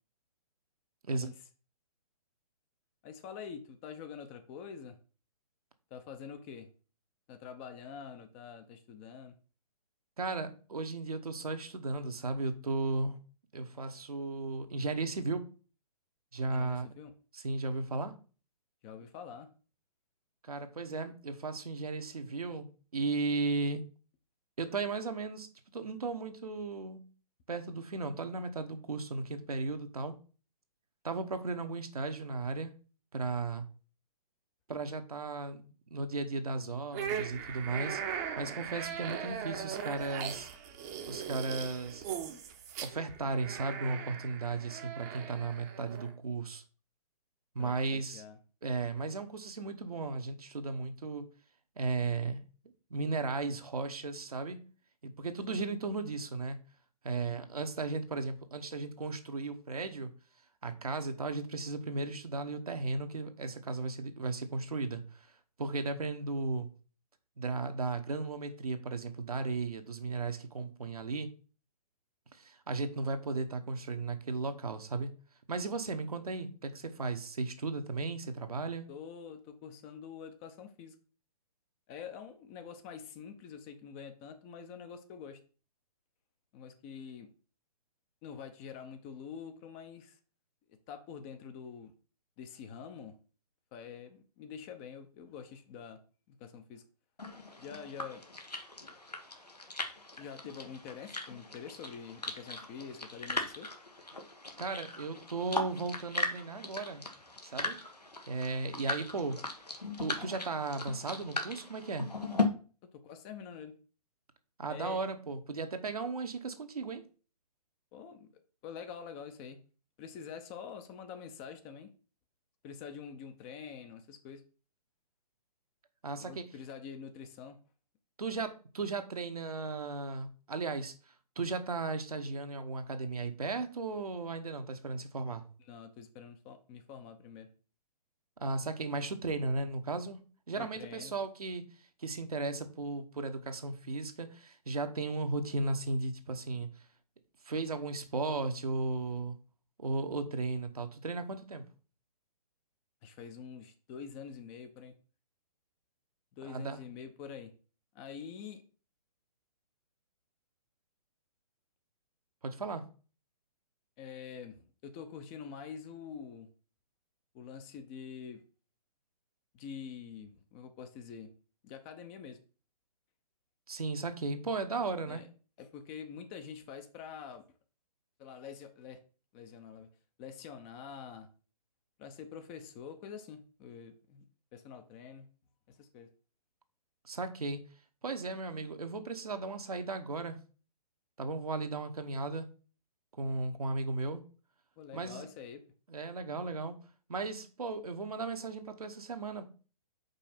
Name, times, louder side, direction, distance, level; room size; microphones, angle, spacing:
voice 1, 3.0-5.0 5.9-6.7 7.3-9.3 16.5-17.1 18.8-19.5 47.6-48.4 55.5-55.6 57.1-57.4 78.9-81.0 81.9-85.4 86.5-87.3 88.2-90.2 90.9-91.9 92.4-93.2 93.7-96.0 96.3-96.8 97.6-98.2 100.2-103.7 112.9-113.7 114.7-115.0 117.9-118.3 118.6-119.6 120.0-121.9 122.6-124.4 126.2-127.6 135.6-137.5 140.5-141.1 153.0-155.0 156.3-157.5 157.9-158.6 164.0-166.5 167.3-168.4 169.5-171.3 171.6-172.4 175.1-175.3 175.6-177.4 178.2-179.0 179.3-179.9 180.2-181.3 182.0-184.2 184.5-185.3 185.7-186.1 194.8-195.6, left 7 dB, 20° left, 0.6 m, -46 dB
voice 2, 10.2-13.2 13.5-15.4 16.3-16.9 17.3-18.1 20.4-23.8 24.6-25.5 25.7-27.0 27.5-30.1 31.0-32.7 33.1-33.7 34.7-40.5 41.1-42.0 42.8-46.6 47.5-48.2 48.6-51.3 51.8-52.4 52.9-54.6 55.0-56.6 57.0-60.1 60.6-65.1 65.6-66.7 67.4-71.3 72.3-75.1 75.5-78.9 104.6-107.0 107.5-107.8 108.3-109.4 110.0-112.1 114.6-117.1 126.0-126.5 128.2-130.9 131.4-135.5 138.4-140.2 140.5-141.7 142.0-146.7 147.4-149.3 149.8-151.6 156.4-156.8 162.4-162.8 173.7-175.2 187.0-187.6 188.0-190.4 191.2-192.5 193.2-194.2 194.9-195.3 195.9-196.8 197.1-199.5, right 3 dB, 70° right, 1.0 m, -35 dB
sound 1, 36.9-46.1, right 8 dB, 25° right, 0.8 m, -39 dB
sound 2, 97.2-112.4, left 2 dB, 85° left, 1.3 m, -39 dB
5.3 x 4.2 x 5.7 m
figure-of-eight pair, 125°, 20 cm